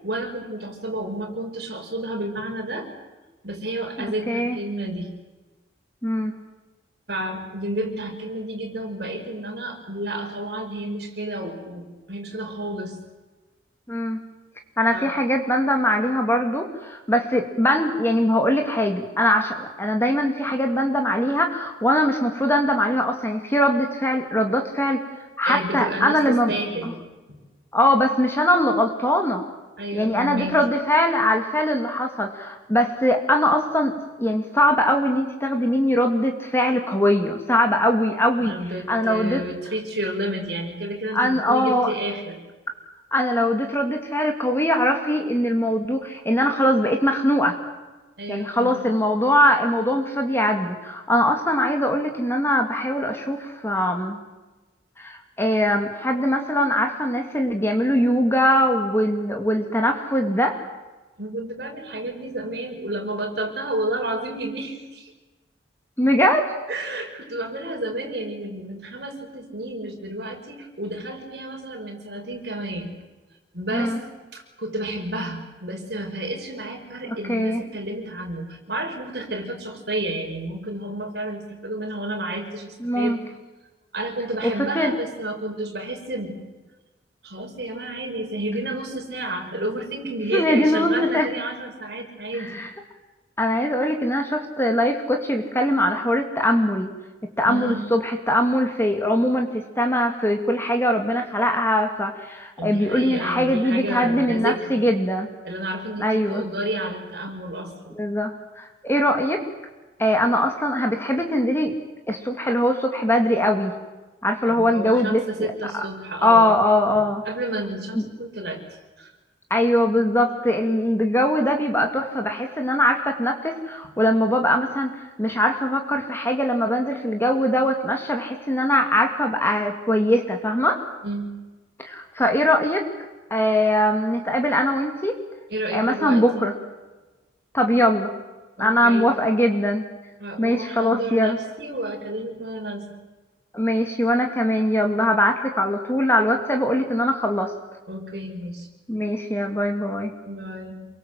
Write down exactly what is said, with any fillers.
وانا كنت متعصبه وما كنتش اقصدها بالمعنى ده، بس هي اذتني اوكي. الكلمه دي، امم فندمت على الكلمه دي جدا، وبقيت ان انا لا طبعا هي مش كده، وهي مش كده خالص. امم انا في ف حاجات بندم عليها برضو، بس بند يعني هقول لك حاجه، انا عشان انا دايما في حاجات بندم عليها وانا مش مفروض اندم عليها اصلا، يعني في ردة فعل ردات فعل يعني حتى بتبقى انا الناس اللي ما تستاهل. اه بس مش انا اللي غلطانه، ايوه يعني انا اديت رد فهماكي. فعل على الفعل اللي حصل، بس انا اصلا يعني صعب قوي ان انت تاخدي مني ردة فعل قويه، صعب قوي قوي. انا بت لو اديت بتريتش يور ليميت، يعني كده كده انت انا بتكوني اه جبتي اخرك. انا لو اديت ردة فعل قويه اعرفي ان الموضوع ان انا خلاص بقيت مخنوقه، يعني ايوه خلاص فهماكي. الموضوع الموضوع مش راضي يعدي. انا اصلا عايزه اقولك ان انا بحاول اشوف آم، آم، حد مثلا، عارفه الناس اللي بيعملوا يوجا وال... والتنفس ده. انا كنت بعمل الحاجات دي زمان، ولما بطلتها والله العظيم جدي بجد. كنت بعملها زمان، يعني من من خمس ست سنين مش دلوقتي، ودخلت فيها مثلا من سنتين كمان. بس امم كنت بحبها، بس ما فرقتش معايا الفرق اللي الناس اوكي. اتكلمت عنه. ما اعرفش، ممكن اختلافات شخصيه، يعني ممكن هم فعلا يستفادوا منها وانا ما عرفتش استفاد. ممكن. انا كنت بحبها وفكره. بس ما كنتش بحس ب... خلاص يا جماعه عادي، سهلينا نص ساعه، الاوفر ثينكينج هدي دينا نص شغلنا ساعه. تاني عشر ساعات عادي. انا عايزه اقولك ان انا شفت لايف كوتش بيتكلم على حوار التامل، التامل اه الصبح، التامل في عموما في السماء، في كل حاجه ربنا خلقها، دي فبيقول ان حقيقه، الحاجه دي دي حاجه بتهدم النفس بيزك، جدا. اللي انا اعرفه ان انت ايوه تقدري على التامل اصلا. بالظبط. ايه رايك؟ آه انا اصلا بتحبي تنزلي الصبح، اللي هو الصبح بدري قوي، عارفه اللي هو اللي هو الجو خمسة بلس. ستة الصبح، اه اه اه اه قبل ما الشمس تكون طلعت. ايوه بالظبط، الجو ده بيبقى تحفه، بحس ان انا عارفه اتنفس. ولما ببقى مثلا مش عارفه افكر في حاجه، لما بنزل في الجو ده واتمشى بحس ان انا عارفه ابقى كويسه، فاهمه؟ امم فايه رايك آه نتقابل انا وانتي ايه آه رايك مثلا دلوقتي؟ بكره؟ طب يلا، انا اوكي، موافقه جدا. هقوم ماشي خلاص احضر يلا. نفسي واكلمك وانا نازله. ماشي وانا كمان، يلا هبعتلك على طول على الواتساب اقولك ان انا خلصت. اوكي ماشي. ماشي يا باي باي. باي.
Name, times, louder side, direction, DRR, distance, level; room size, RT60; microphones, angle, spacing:
voice 1, 0.0-2.9 3.4-5.1 7.1-13.0 14.9-15.1 25.4-27.0 27.3-27.4 29.8-30.6 38.4-42.4 48.2-48.8 61.2-65.1 66.7-72.9 73.5-74.0 74.3-83.2 83.9-86.4 87.2-92.6 97.4-97.8 102.6-104.9 105.4-107.9 114.5-116.5 117.2-118.6 119.0-119.1 131.0-131.3 135.5-136.5 138.6-139.1 140.2-142.9 147.9-148.7 150.3-150.9, right 1 dB, 60° right, 2 dB, 5.7 m, -31 dB
voice 2, 4.3-4.6 6.0-6.3 13.9-14.2 14.8-25.0 25.4-26.9 27.7-29.4 29.9-33.9 34.2-38.5 38.9-39.4 41.1-41.9 43.1-47.6 48.3-54.2 55.0-60.6 66.0-66.5 73.7-74.0 77.3-77.6 82.8-83.2 84.4-84.9 90.3-91.3 92.4-92.7 93.4-96.9 97.4-105.3 106.0-106.4 107.9-109.4 110.0-111.7 112.1-113.7 114.2-115.5 116.2-117.2 118.0-118.1 119.5-124.9 125.2-130.8 131.8-132.8 133.3-135.2 135.7-136.5 137.5-138.1 138.6-139.8 140.4-141.4 143.5-147.5 148.9-150.1, left 1 dB, 15° left, 4 dB, 2.4 m, -21 dB
28.0 x 24.0 x 7.7 m, 1.2 s
head